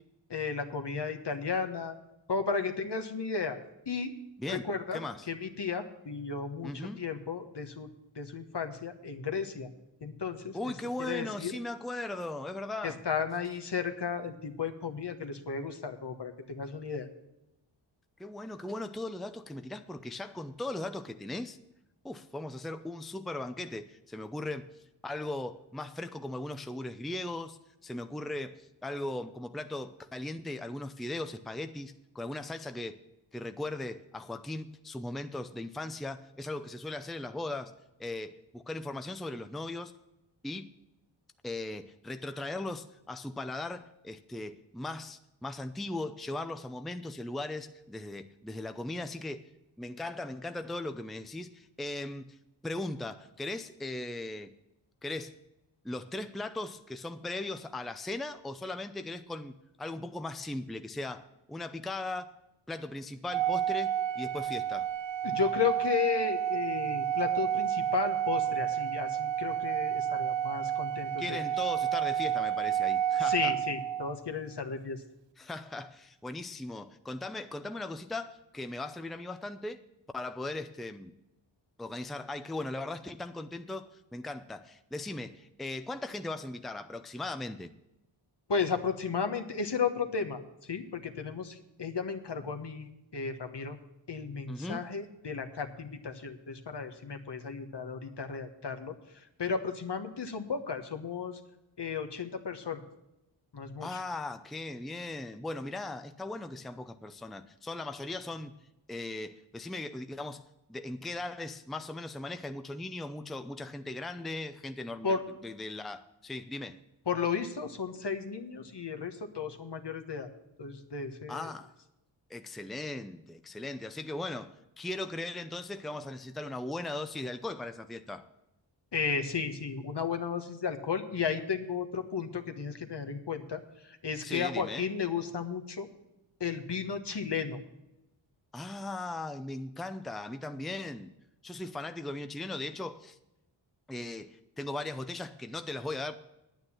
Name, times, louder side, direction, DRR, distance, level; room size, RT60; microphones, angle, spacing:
voice 1, 0.3-2.0 2.3-3.6 3.9-4.1 4.5-5.0 5.3-7.9 8.1-9.7 10.0-10.6 11.0-11.6 12.8-17.1 65.2-71.4 73.2-75.0 88.5-93.8 94.1-101.4 101.8-102.8 103.5-104.0 115.0-115.2 117.1-120.3 120.6-121.5 128.9-135.9 136.4-137.6, left 6 dB, 60° left, 7 dB, 1.3 m, -34 dB
voice 2, 4.4-5.3 6.6-7.0 10.5-13.0 18.2-21.6 22.0-24.8 25.0-33.0 33.3-39.9 40.4-40.7 41.4-49.5 49.8-52.4 52.6-54.5 55.0-55.4 55.8-62.3 62.7-64.9 71.2-73.6 75.4-79.8 80.1-81.1 81.8-87.7 94.5-94.9 103.8-108.6 108.9-110.4 110.7-116.8 121.3-121.7 122.3-128.3 134.2-134.9 138.5-141.1 141.4-143.2 143.9-146.2, left 2 dB, ahead, 9 dB, 0.5 m, -38 dB
Organ, 63.3-74.2, right 10 dB, 65° right, 0.6 m, -30 dB
9.6 x 9.1 x 7.2 m, 0.89 s
cardioid pair, 55°, 47 cm